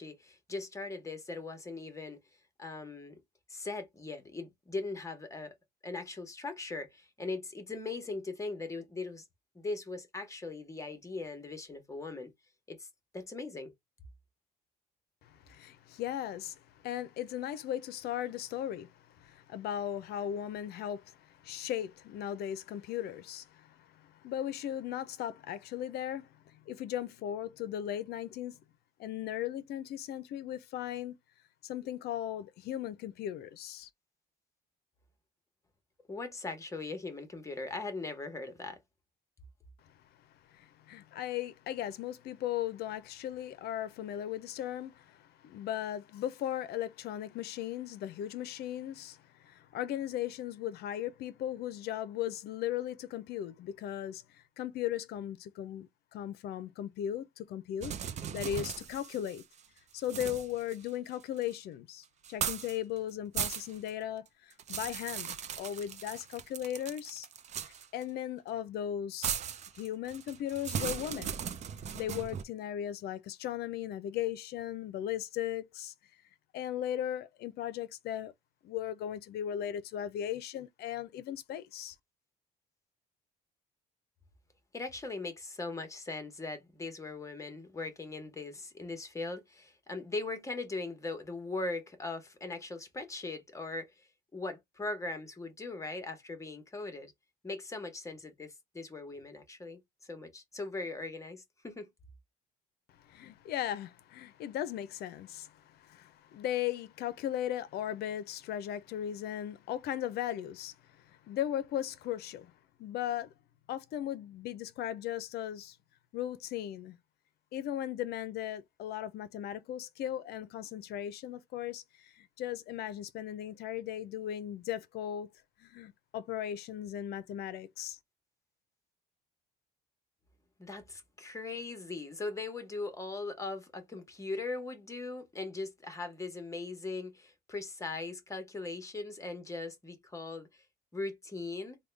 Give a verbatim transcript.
she just started this that wasn't even um, set yet. It didn't have a, an actual structure, and it's it's amazing to think that it, it was this was actually the idea and the vision of a woman. It's that's amazing. Yes, and it's a nice way to start the story about how women helped shape nowadays computers. But we should not stop actually there. If we jump forward to the late nineteenth and early twentieth century, we find something called human computers. What's actually a human computer? I had never heard of that. I I guess most people don't actually are familiar with this term, but before electronic machines, the huge machines, organizations would hire people whose job was literally to compute because computers come to com- come from compute to compute, that is to calculate. So they were doing calculations, checking tables and processing data by hand or with desk calculators, and many of those human computers were women. They worked in areas like astronomy, navigation, ballistics, and later in projects that were going to be related to aviation and even space. It actually makes so much sense that these were women working in this in this field. Um, they were kind of doing the the work of an actual spreadsheet or what programs would do right after being coded. Makes so much sense that this these were women actually. So much so very organized. Yeah, it does make sense. They calculated orbits, trajectories, and all kinds of values. Their work was crucial, but often would be described just as routine. Even when demanded a lot of mathematical skill and concentration, of course, just imagine spending the entire day doing difficult operations in mathematics. That's crazy. So they would do all of a computer would do and just have these amazing, precise calculations and just be called routine.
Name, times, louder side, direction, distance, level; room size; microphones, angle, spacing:
voice 1, 0.0-2.2 2.6-3.2 3.5-5.6 5.8-9.2 9.5-12.3 12.7-12.9 13.1-13.7 36.1-38.8 84.7-93.9 94.3-97.1 97.4-101.9 130.6-140.6 140.9-141.8, left 3 dB, 20° left, 1.1 m, -40 dB
voice 2, 15.2-28.6 29.0-31.2 31.6-33.9 40.5-57.9 58.3-59.4 59.9-67.3 67.6-69.3 69.8-71.3 71.9-75.9 76.5-78.3 78.6-82.0 103.0-110.7 111.0-112.5 112.8-113.3 113.7-115.8 116.1-117.0 117.5-125.3 125.6-128.0, left 11 dB, 70° left, 0.6 m, -37 dB
sound 1, 57.8-59.6 60.0-61.5 62.2-62.8 63.1-63.9 64.3-68.0 69.2-72.4, right 8 dB, 45° right, 0.5 m, -38 dB
3.5 x 2.2 x 3.3 m
cardioid pair, 110°, 17 cm